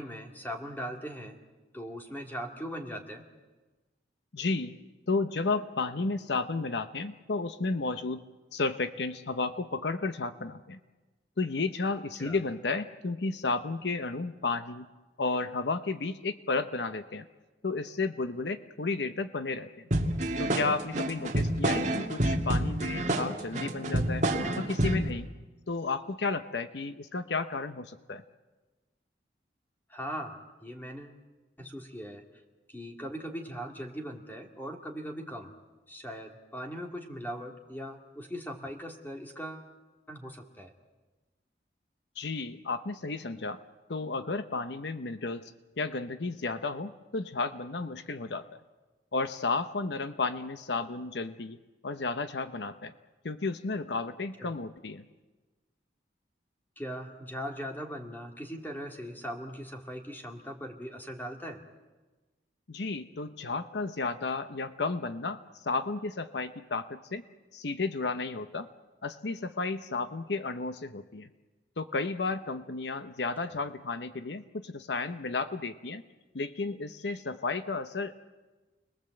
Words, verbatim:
में साबुन डालते हैं तो उसमें झाग क्यों बन जाता है? जी, तो जब आप पानी में साबुन मिलाते हैं, तो उसमें मौजूद सर्फेक्टेंट्स हवा को पकड़कर झाग बनाते हैं। तो ये झाग अच्छा। इसीलिए बनता है क्योंकि साबुन के अणु पानी और हवा के बीच एक परत बना देते हैं। तो इससे बुलबुले थोड़ी देर तक बने रहते हैं। तो क्या आपने कभी नोटिस किया है कि कुछ पानी में झाग जल्दी बन जाता है और किसी में नहीं? तो आपको क्या लगता है कि इसका क्या कारण हो सकता है? हाँ, ये मैंने महसूस किया है कि कभी-कभी झाग जल्दी बनता है और कभी-कभी कम। शायद पानी में कुछ मिलावट या उसकी सफाई का स्तर इसका कारण हो सकता है। जी, आपने सही समझा। तो अगर पानी में मिनरल्स या गंदगी ज़्यादा हो, तो झाग बनना मुश्किल हो जाता है। और साफ और नरम पानी में साबुन जल्दी और ज़्यादा झाग बनाता है, क्योंकि उसमें रुकावटें क्या कम होती हैं। क्या झाग ज़्यादा बनना किसी तरह से साबुन की सफाई की क्षमता पर भी असर डालता है? जी, तो झाग का ज़्यादा या कम बनना साबुन की सफाई की ताकत से सीधे जुड़ा नहीं होता। असली सफाई साबुन के अणुओं से होती है। तो कई बार कंपनियां ज़्यादा अच्छा। झाग दिखाने के लिए कुछ रसायन मिला तो देती हैं, लेकिन इससे सफाई का असर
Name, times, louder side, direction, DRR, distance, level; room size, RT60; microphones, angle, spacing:
voice 1, 0.0-1.4 1.7-3.2 12.2-12.4 24.4-24.6 29.9-31.2 31.6-32.2 32.7-35.5 35.9-39.7 40.1-40.7 54.4-54.6 56.8-61.6, equal, 10° left, 2 dB, 2.1 m, -40 dB
voice 2, 4.3-4.8 5.1-8.2 8.5-10.8 11.4-14.9 15.2-17.3 17.6-19.9 20.4-24.3 24.5-25.3 25.7-28.2 42.2-43.6 43.9-48.4 49.1-51.6 51.8-52.9 53.2-55.0 62.7-67.2 67.5-68.7 69.0-71.3 71.8-76.0 76.3-78.1, left 3 dB, 70° left, 10 dB, 0.8 m, -33 dB
sound 1, 19.9-25.1, right 1 dB, 40° right, 2.2 m, -28 dB
29.5 x 21.0 x 7.8 m, 1.2 s
head